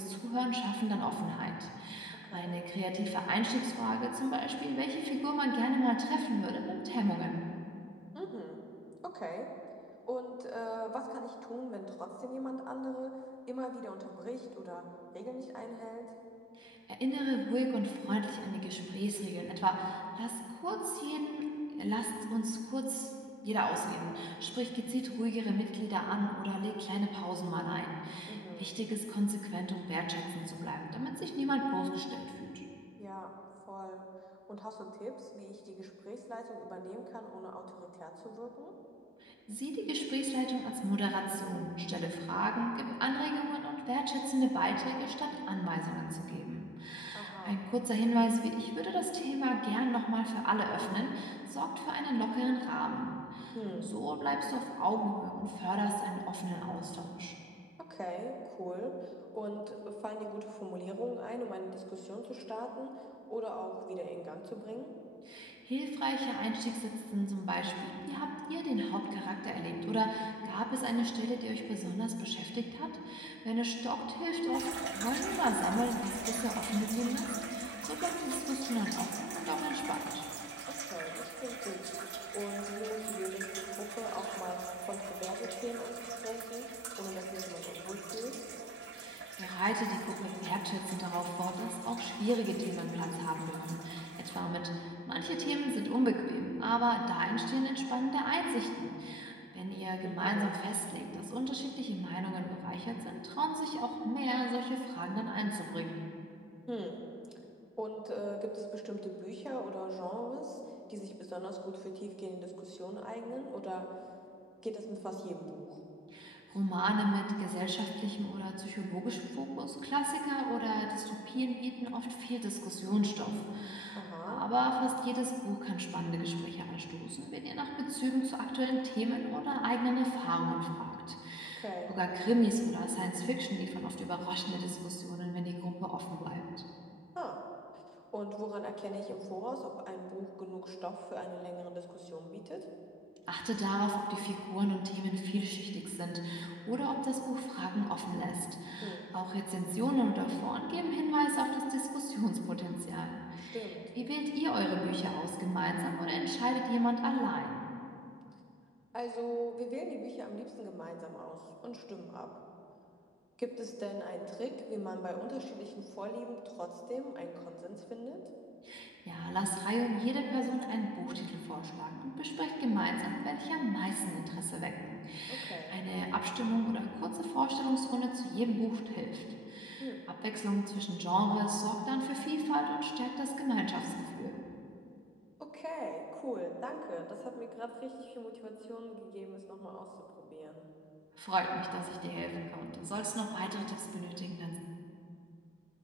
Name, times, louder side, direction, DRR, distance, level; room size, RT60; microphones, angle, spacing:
voice 1, 0.0-7.4 16.6-21.5 21.8-23.1 23.4-32.6 39.2-53.6 53.8-57.3 65.3-80.2 89.0-106.0 116.1-131.6 131.9-136.4 143.3-153.7 154.0-157.7 168.6-179.9 180.2-184.4 191.2-194.6, right 1 dB, 25° right, 1 dB, 1.4 m, -35 dB
voice 2, 2.2-2.6 8.1-8.6 9.0-9.5 10.1-13.2 13.5-14.9 15.1-16.1 28.3-28.8 33.0-33.3 33.7-34.0 34.5-38.7 47.1-47.6 53.5-53.9 57.9-64.9 80.7-88.4 95.1-95.6 100.0-100.5 106.7-107.0 107.8-110.6 110.9-114.0 114.6-115.8 123.9-124.4 131.6-132.0 137.1-137.4 137.9-142.7 148.8-149.0 153.5-153.9 158.9-162.3 163.4-168.2 175.3-175.8 179.8-180.0 185.4-189.9 190.2-190.7, equal, 5° right, -1 dB, 1.5 m, -42 dB
sound 1, 74.5-94.4, right 6 dB, 65° right, 0.8 m, -43 dB
19.5 x 16.0 x 3.3 m, 2.5 s
head